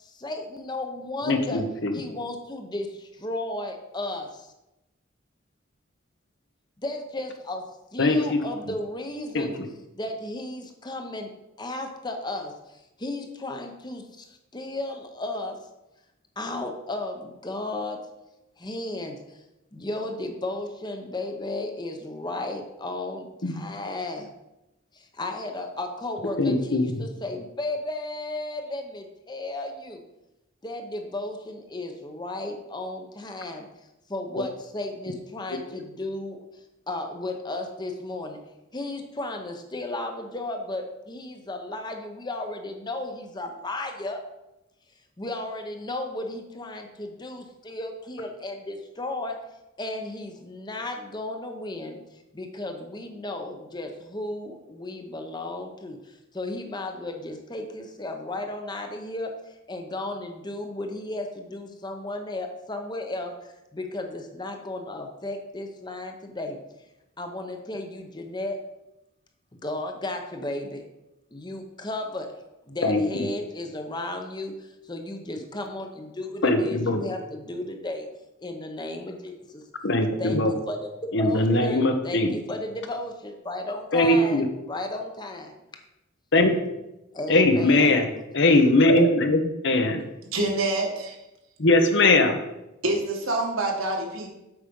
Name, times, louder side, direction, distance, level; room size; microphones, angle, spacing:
voice 1, 0.0-1.6 1.9-4.5 6.8-7.6 7.9-9.5 9.9-11.3 11.6-15.6 16.4-18.0 18.6-19.4 19.7-24.3 24.9-30.0 30.6-33.7 34.1-36.4 36.9-38.4 38.7-44.2 45.2-49.4 49.8-66.6 67.2-68.6 69.6-70.8 71.3-78.1 78.4-79.6 80.2-80.4 80.7-80.9 81.2-85.5 87.1-88.0, left 2 dB, 20° left, 0.8 m, -34 dB
voice 2, 1.3-1.9 8.0-8.4 9.3-9.5 23.4-23.5 26.4-27.1 72.8-73.0 76.4-77.0 79.8-80.5 81.1-82.3 83.9-84.5 86.3-86.5 87.3-88.1 88.3-90.0 91.6-92.4, left 2 dB, 60° left, 0.9 m, -20 dB
voice 3, 90.3-91.2 92.8-94.3, right 2 dB, 75° right, 1.6 m, -26 dB
8.0 x 5.0 x 5.4 m
head